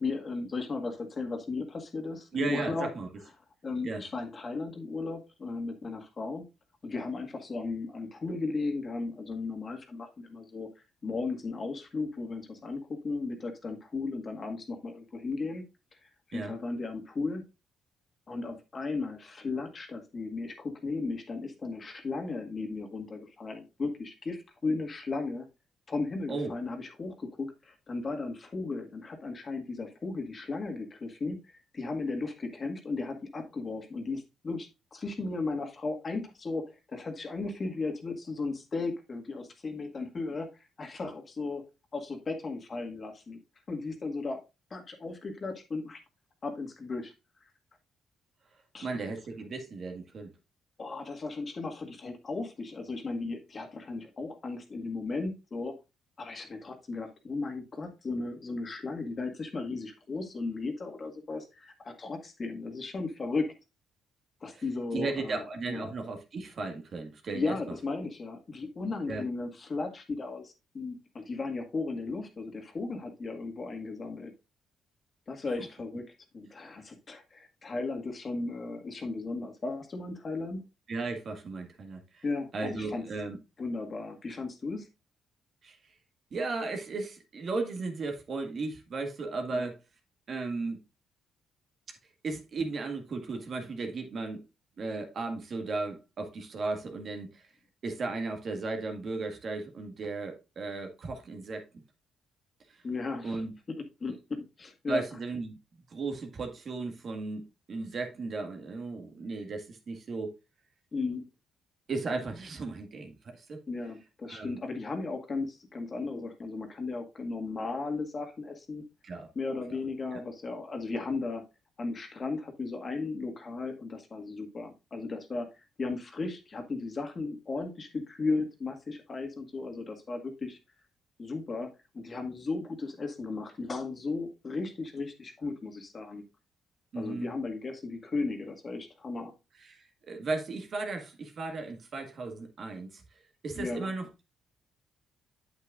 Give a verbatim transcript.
Mir ähm, soll ich mal was erzählen, was mir passiert ist Ja, im ja, sag Urlaub? mal was. Ähm, Ja. ich war in Thailand im Urlaub, äh, mit meiner Frau und wir haben einfach so am am Pool gelegen. Wir haben also im Normalfall machen wir immer so morgens 'n Ausflug, wo wir uns was angucken, mittags dann Pool und dann abends noch mal irgendwo hingehen. Auf jeden Fall Ja. waren wir am Pool und auf einmal flatscht das neben mir. Ich gucke neben mich, dann ist da 'ne Schlange neben mir runtergefallen. Wirklich giftgrüne Schlange vom Himmel Oh. gefallen. Da habe ich hochgeguckt, dann war da 'n Vogel. Dann hat anscheinend dieser Vogel die Schlange gegriffen. Die haben in der Luft gekämpft und der hat die abgeworfen und die ist wirklich zwischen mir und meiner Frau einfach so das hat sich angefühlt, wie als würdest du so 'n Steak irgendwie aus zehn Metern Höhe einfach auf so auf so Beton fallen lassen. Und die ist dann so da patsch aufgeklatscht und ab ins Gebüsch. Mann, da hättest du gebissen werden können. Oh, das war schon stell mal vor, die fällt auf dich. Also, ich meine, die die hat wahrscheinlich auch Angst in dem Moment so, aber ich habe mir trotzdem gedacht: „Oh mein Gott, so 'ne so 'ne Schlange“, die war jetzt nicht mal riesig groß, so 'n Meter oder so was, aber trotzdem, das ist schon verrückt, dass die Die so, hätte da äh dann auch noch auf dich fallen können. Stell dir das Ja, mal das meine ich ja. Wie Ja. unangenehm, dann flatscht die da aus hm, und die waren ja hoch in der Luft, also der Vogel hat die ja irgendwo eingesammelt. Das war echt verrückt. Und also Th Thailand ist schon äh, ist schon besonders. Warst du mal in Thailand? Ja, ich war schon mal in Thailand. Ja, also ich Also, fand's ähm wunderbar. Wie fandst du es? Ja, es ist die Leute sind sehr freundlich, weißt du, aber, ähm ist eben 'ne andere Kultur. Zum Beispiel, da geht man, äh, abends so da auf die Straße und dann ist da einer auf der Seite am Bürgersteig und der, äh, kocht Insekten. Ja. Und Ja. weißt du, dann große Portionen von Insekten da und, oh, ne, das ist nicht so Mhm. ist einfach nicht so mein Ding, weißt du? Ja, das stimmt. Ähm Aber die haben ja auch ganz ganz andere Sachen. Also, man kann ja auch g normale Sachen essen, Klar, mehr oder klar, weniger, ja. was ja also, wir haben da am Strand hatten wir so ein Lokal und das war super. Also, das war die haben frisch die hatten die Sachen ordentlich gekühlt, massig Eis und so. Also, das war wirklich super und die haben so gutes Essen gemacht. Die waren so richtig, richtig gut, muss ich sagen. Also, wir Mhm. haben da gegessen wie Könige, das war echt Hammer. Äh, weißt du, ich war da ich war da in zweitausendeins. Ist das Ja. immer noch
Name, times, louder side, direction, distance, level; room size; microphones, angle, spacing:
voice 1, 0.0-2.9 3.6-6.5 6.8-15.6 15.9-17.4 18.3-25.5 25.9-31.4 31.7-41.6 41.9-43.4 43.7-44.4 44.7-46.0 46.4-47.1 48.7-48.9 50.8-55.7 56.2-63.5 64.4-65.9 67.3-74.3 75.3-76.1 76.3-80.6 82.2-83.0 83.6-84.9 89.5-89.7 102.8-103.4 104.0-105.0 110.9-111.3 113.7-118.8 119.4-121.4 121.8-130.6 131.2-131.7 131.9-136.2 136.9-139.3 143.5-143.9, left 3 dB, 40° left, 1.9 m, -35 dB
voice 2, 2.3-3.1 3.8-4.0 16.3-16.5 26.3-26.5 48.8-50.3 64.6-64.7 64.9-67.5 69.1-69.2 80.9-82.2 82.5-83.4 85.6-85.8 86.3-89.8 90.3-90.8 92.2-94.4 94.8-97.5 97.8-101.6 103.2-103.5 104.1-104.2 104.9-105.5 105.9-110.3 111.9-113.6 114.3-114.6 119.0-119.3 120.1-120.2 136.9-137.3 139.6-143.0 143.4-144.2, right 3 dB, 50° right, 1.8 m, -35 dB
8.1 x 8.0 x 2.5 m
cardioid pair, 90°, 0 cm